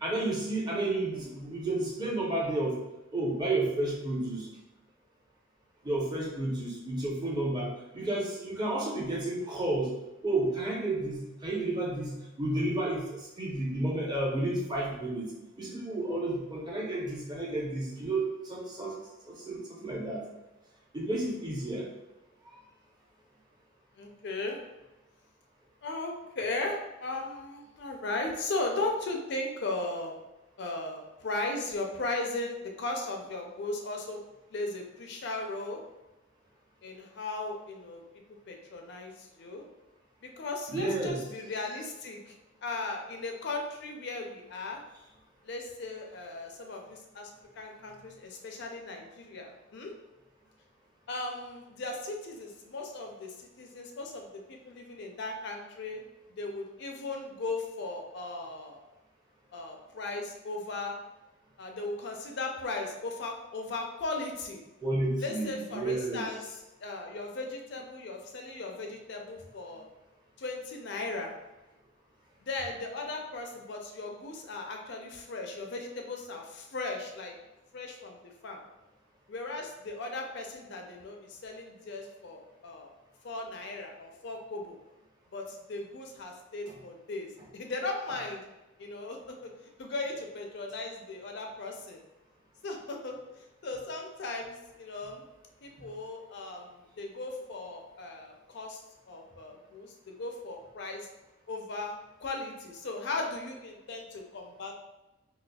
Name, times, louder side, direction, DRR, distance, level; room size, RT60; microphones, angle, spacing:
voice 1, 0.0-2.8 3.1-4.5 5.8-7.7 7.9-9.9 10.2-15.3 15.6-18.9 19.3-20.2 20.9-21.8 40.7-41.2 64.8-66.3 86.7-86.8 95.8-95.9, right 2 dB, 20° right, -4 dB, 0.7 m, -31 dB
voice 2, 24.0-24.6 25.8-30.2 30.6-34.2 34.5-35.8 36.8-38.0 38.5-39.6 40.2-42.3 42.6-44.8 45.4-49.9 51.1-56.0 56.3-58.8 59.5-61.0 61.6-64.6 65.2-69.8 70.4-71.3 72.4-77.3 77.7-78.6 79.3-82.9 83.2-84.7 85.3-88.4 88.8-89.5 89.8-92.0 92.6-95.3 95.6-98.8 99.1-101.1 101.5-104.7, left 2 dB, 55° left, 2 dB, 0.4 m, -37 dB
4.0 x 2.5 x 2.3 m, 1.0 s
head